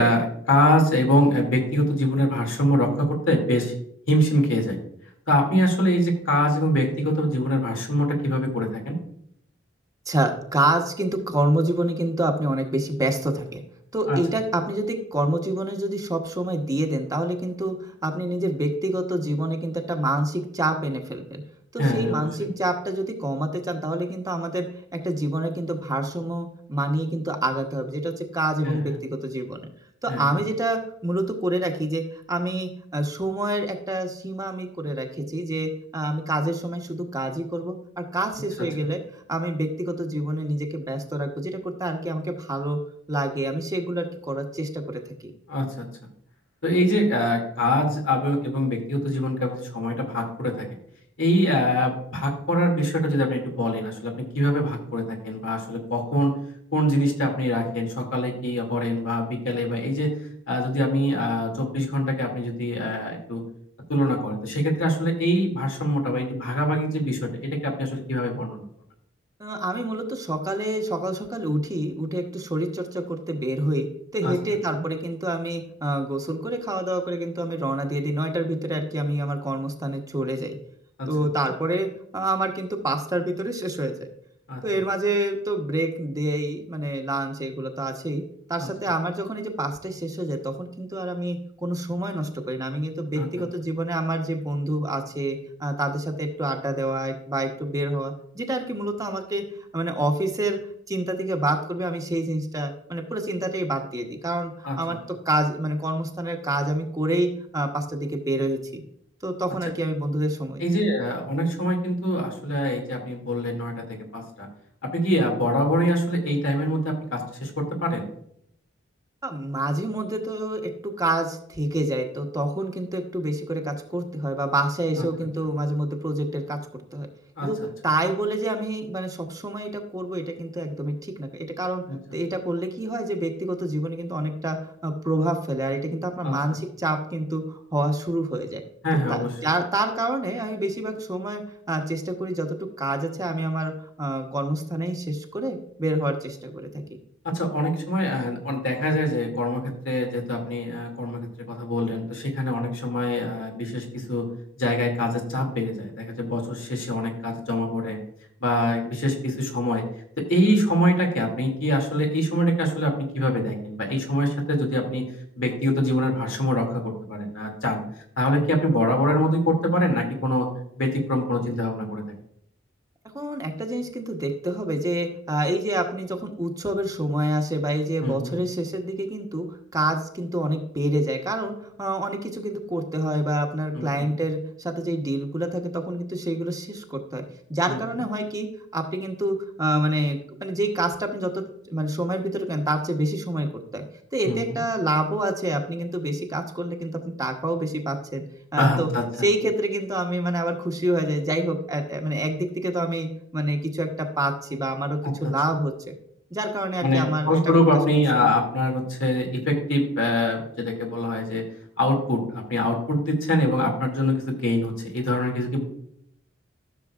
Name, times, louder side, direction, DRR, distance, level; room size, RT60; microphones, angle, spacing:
voice 1, 0.0-3.7 4.1-4.8 5.3-9.0 14.1-14.2 21.8-22.5 28.6-28.8 30.1-30.2 45.5-45.9 46.6-50.6 51.2-56.4 56.7-60.1 60.5-63.4 63.9-68.7 74.2-74.3 81.0-81.1 84.5-84.6 88.6-88.7 93.2-93.3 104.6-104.8 110.6-114.5 114.8-118.0 125.0-125.1 127.4-127.5 131.9-132.0 136.2-136.3 138.8-139.3 147.2-151.2 151.5-154.2 154.6-158.0 158.4-159.8 160.3-165.0 165.4-167.8 168.2-170.5 170.8-172.0 178.0-178.4 183.7-184.1 187.7-187.8 194.3-194.4 198.6-199.0 205.0-205.3 206.8-211.4 211.8-215.6, left 1 dB, 90° left, 1 dB, 2.5 m, -24 dB
voice 2, 10.1-13.6 13.9-21.4 21.7-24.6 24.9-29.6 30.0-39.0 39.3-42.8 43.1-45.0 69.4-73.9 74.1-80.6 81.1-84.1 84.6-88.2 88.5-99.4 99.7-100.6 100.9-108.8 109.2-110.6 119.2-126.6 126.9-127.1 127.4-127.6 127.8-131.8 132.1-138.6 139.1-141.4 141.7-143.7 144.0-146.7 173.1-179.5 179.7-187.2 187.5-188.5 188.7-193.8 194.1-198.2 198.5-198.9 199.2-205.9 206.3-207.5 207.9-208.3, right 1 dB, 20° right, 4 dB, 1.0 m, -27 dB
14.0 x 6.7 x 2.4 m, 0.69 s
head